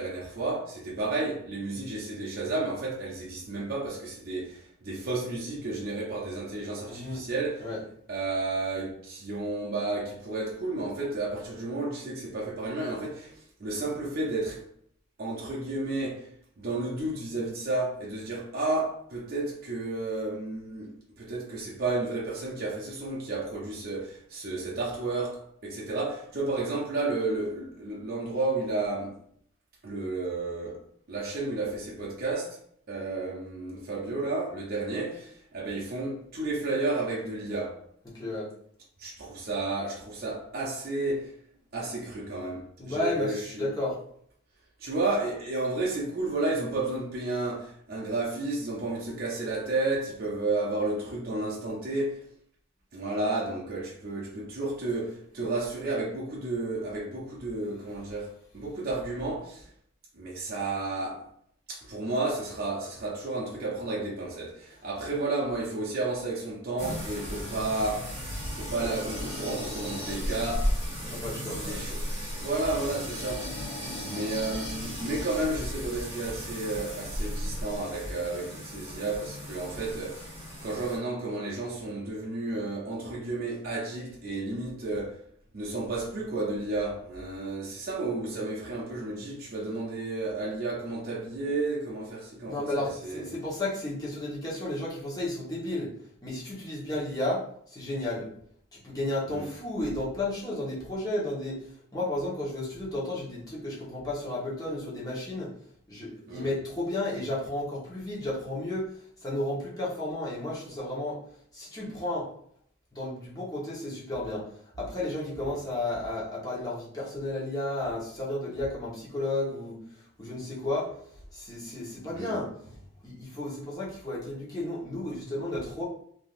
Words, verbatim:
La dernière fois, c'était pareil. Les musiques, j'essayais de les Shazam, mais en fait, elles n'existent même pas parce que c'est des, des fausses musiques générées par des intelligences artificielles ouais. euh, qui, ont, bah, qui pourraient être cool, mais en fait, à partir du moment où tu sais que c'est pas fait par humain, en fait, le simple fait d'être, entre guillemets, dans le doute vis-à-vis de ça et de se dire ah peut-être que euh, peut-être que c'est pas une vraie personne qui a fait ce son, qui a produit ce, ce, cet artwork, et cetera. Tu vois par exemple là le, le, l'endroit où il a le, la chaîne où il a fait ses podcasts, euh, Fabio là, le dernier, eh ben, ils font tous les flyers avec de l'I A. Okay, ouais. Je trouve ça, je trouve ça assez assez cru quand même. Ouais, bah, je suis d'accord. Tu vois, et, et en vrai c'est cool, voilà, ils n'ont pas besoin de payer un, un graphiste, ils n'ont pas envie de se casser la tête, ils peuvent avoir le truc dans l'instant T. Voilà, donc euh, tu, peux, tu peux toujours te, te rassurer avec beaucoup de, avec beaucoup de, comment dire, beaucoup d'arguments, mais ça, pour moi, ce sera, ce sera toujours un truc à prendre avec des pincettes. Après voilà, moi il faut aussi avancer avec son temps, et il ne faut pas, faut pas aller à contre-courant parce que dans tous les cas, voilà, voilà, c'est ça. Mais, euh, mais quand même, j'essaie de rester assez, euh, assez distant avec, euh, avec toutes ces I A parce que, en fait, quand je vois maintenant comment les gens sont devenus, euh, entre guillemets, addicts et limite euh, ne s'en passent plus quoi, de l'I A, euh, c'est ça où ça m'effraie un peu. Je me dis, tu vas demander à l'I A comment t'habiller, comment faire ci, comment non, faire ça. C'est... c'est pour ça que c'est une question d'éducation. Les gens qui font ça, ils sont débiles. Mais si tu utilises bien l'I A, c'est génial. Tu peux gagner un temps fou et dans plein de choses, dans des projets, dans des. Moi, par exemple, quand je vais au studio, de temps en temps, j'ai des trucs que je ne comprends pas sur Ableton ou sur des machines. Je, ils m'aident trop bien et j'apprends encore plus vite, j'apprends mieux. Ça nous rend plus performants. Et moi, je trouve ça vraiment... Si tu le prends dans du bon côté, c'est super bien. Après, les gens qui commencent à, à, à parler de leur vie personnelle à l'I A, à se servir de l'I A comme un psychologue ou, ou je ne sais quoi, c'est, c'est, c'est pas bien. Il faut, c'est pour ça qu'il faut être éduqué. Nous, nous, justement, notre rôle,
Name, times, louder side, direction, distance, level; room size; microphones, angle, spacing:
voice 1, 0.0-7.7 8.1-14.7 15.2-16.3 16.6-29.2 29.8-30.8 31.1-32.6 32.9-37.8 39.0-41.3 41.7-43.7 44.8-52.2 52.9-59.7 60.1-61.3 61.7-68.1 68.5-70.7 71.5-72.0 72.3-73.5 74.0-80.3 80.6-85.2 85.5-93.3 99.3-99.5 106.3-106.5 115.4-115.6 122.1-122.4, right 2 dB, 45° right, 0.6 m, -32 dB
voice 2, 6.9-7.2 7.6-7.8 38.1-38.5 42.8-44.0 71.1-71.9 92.5-95.9 96.2-97.4 97.7-98.3 98.7-101.6 101.9-105.5 105.9-108.8 109.2-111.2 111.5-112.3 112.9-114.4 114.8-119.7 120.2-120.9 121.3-122.5 123.0-125.8, left 1 dB, 15° left, 1.0 m, -33 dB
sound 1, 66.8-81.0, equal, 25° right, 1.5 m, -35 dB
3.4 x 2.6 x 2.5 m
head